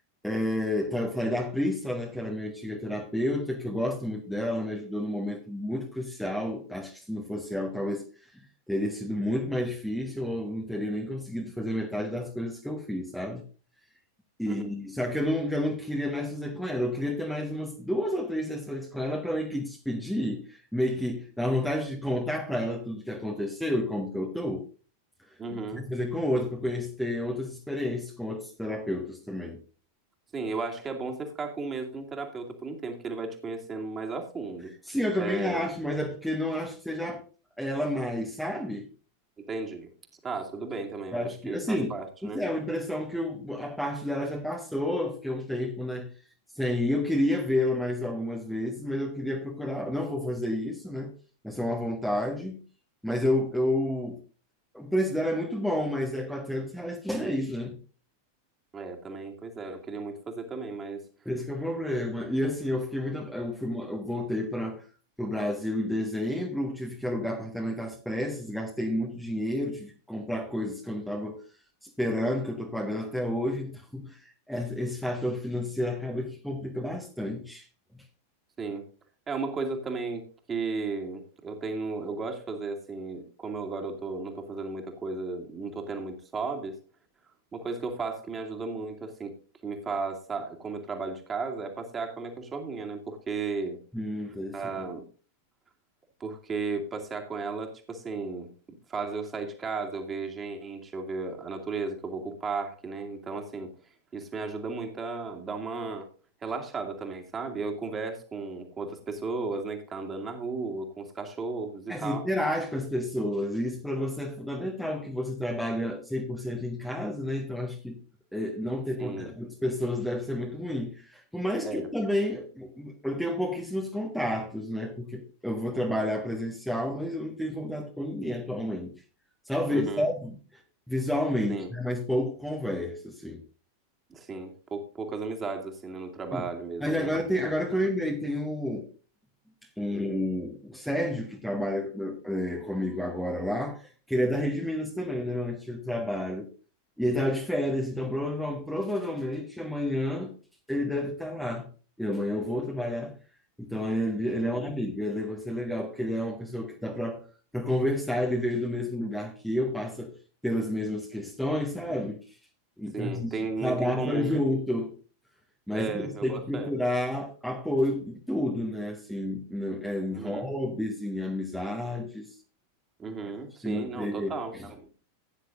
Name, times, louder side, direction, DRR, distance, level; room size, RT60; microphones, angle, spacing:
voice 1, 0.2-13.4 14.4-24.6 25.3-29.6 34.8-37.2 37.6-38.9 41.1-46.1 46.5-51.1 51.4-52.6 53.0-54.2 54.7-57.8 61.2-64.9 65.2-71.4 71.8-77.7 93.9-94.6 111.9-118.0 118.3-128.9 129.4-130.6 130.9-133.4 136.3-136.5 136.8-138.9 139.8-146.5 147.0-150.3 150.7-151.7 152.0-153.1 153.6-157.2 157.5-160.1 160.4-162.2 162.8-163.3 163.6-164.9 165.7-172.3 173.6-174.7, left 1 dB, ahead, 0 dB, 1.6 m, -30 dB
voice 2, 25.4-25.9 30.3-34.7 35.2-35.6 39.5-39.9 40.2-42.4 58.7-61.0 78.6-78.9 79.3-86.8 87.5-89.4 89.6-93.8 94.5-95.0 96.2-98.5 98.9-103.7 104.1-106.1 106.4-112.2 119.0-119.3 121.6-121.9 129.7-130.1 131.5-131.7 134.1-137.1 137.7-137.8 154.4-154.7 162.9-164.4 165.7-166.7 170.1-170.5 173.0-174.9, right 4 dB, 20° right, 3 dB, 2.5 m, -35 dB
16.0 x 10.0 x 2.6 m, 0.35 s
figure-of-eight pair, 90°, 0 cm